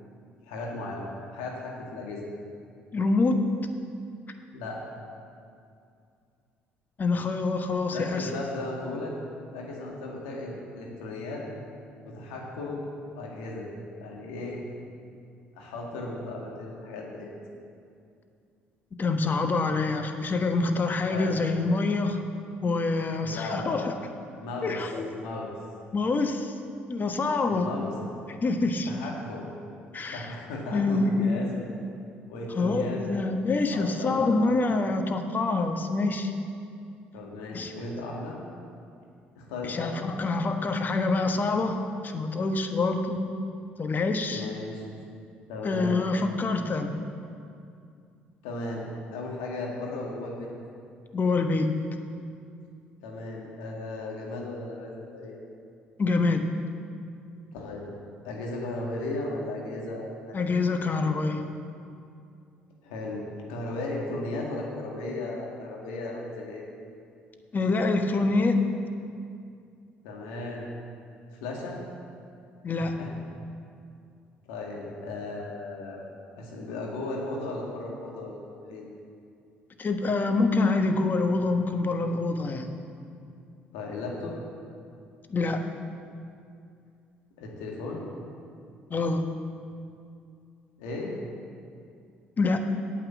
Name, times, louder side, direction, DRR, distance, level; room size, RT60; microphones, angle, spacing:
voice 1, 0.4-1.1 1.3-2.3 4.5-4.8 7.9-9.1 9.5-11.4 12.0-12.8 13.1-13.7 14.0-14.6 15.5-17.3 21.1-21.4 23.2-24.0 24.4-24.8 25.2-25.5 27.5-27.9 28.8-29.5 30.1-31.6 32.3-33.0 33.7-34.5 37.1-38.4 39.4-40.1 44.3-44.8 45.5-46.0 48.4-50.5 53.0-55.3 57.5-57.9 58.2-60.5 61.0-61.1 62.8-66.7 70.0-70.7 71.3-71.8 72.8-73.1 74.5-76.1 76.4-78.4 78.7-78.9 83.7-84.4 87.4-88.1 90.8-91.1, left 2 dB, 80° left, -2 dB, 2.2 m, -36 dB
voice 2, 2.9-3.4 7.0-8.3 19.0-22.2 22.6-24.0 24.6-25.1 25.9-26.5 26.9-27.7 28.4-28.9 29.9-30.3 30.7-31.3 32.5-36.3 37.5-37.7 39.6-43.2 43.8-44.5 45.6-46.9 51.1-51.7 56.0-56.4 60.3-61.5 67.5-68.6 72.6-73.0 79.8-82.7 85.3-85.6 88.9-89.3 92.4-92.6, left 3 dB, 35° left, 6 dB, 1.2 m, -26 dB
9.0 x 8.4 x 7.3 m, 2.4 s
hypercardioid pair, 60°, 5 cm